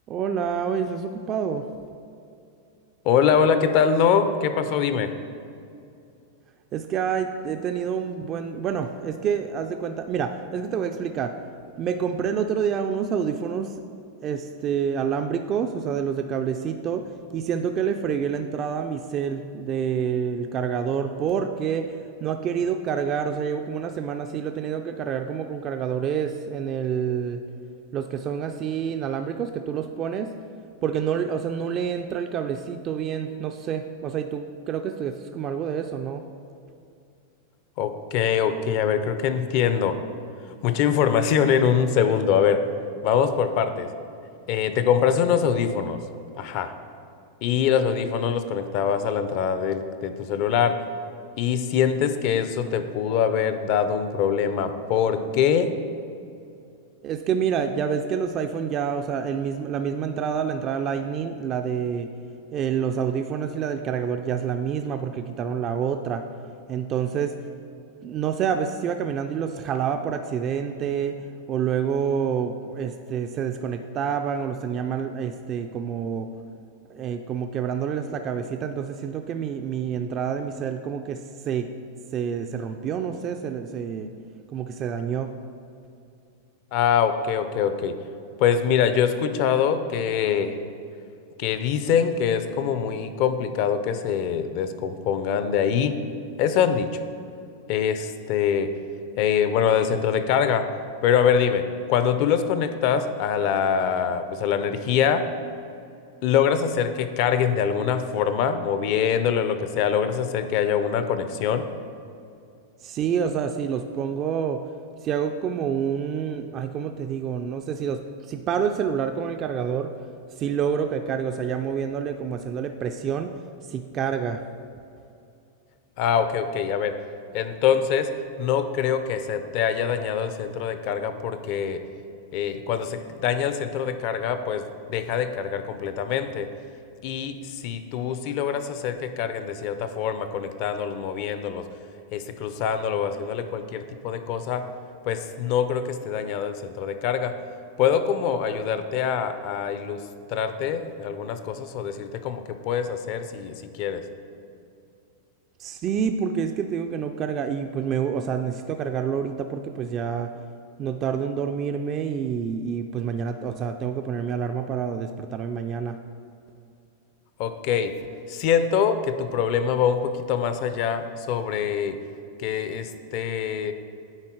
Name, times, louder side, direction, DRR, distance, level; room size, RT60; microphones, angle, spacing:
voice 1, 0.1-1.7 6.7-11.4 11.8-13.8 14.2-22.0 22.2-27.4 27.9-30.4 30.8-36.2 57.0-62.1 62.5-66.3 66.7-67.3 68.0-76.3 76.9-81.7 82.1-84.1 84.5-85.3 112.8-114.6 115.0-119.9 120.4-123.3 123.7-124.4 155.6-160.3 160.8-166.0, right 7 dB, 35° right, 6 dB, 0.3 m, -28 dB
voice 2, 3.0-5.1 37.8-40.0 40.6-42.6 43.0-43.9 44.5-46.0 46.4-46.7 47.4-50.8 51.4-55.7 86.7-88.0 88.4-90.6 91.4-96.0 96.4-97.0 97.7-98.7 99.2-100.7 101.0-105.3 106.2-111.7 126.0-127.0 127.3-128.1 128.4-131.9 132.3-136.5 137.0-141.7 142.1-144.7 145.0-147.3 147.8-154.1 167.4-167.9 168.3-172.0 172.4-173.7, left 8 dB, 50° left, 10 dB, 0.5 m, -24 dB
9.7 x 3.9 x 4.5 m, 2.5 s
supercardioid pair, 130°, 0 cm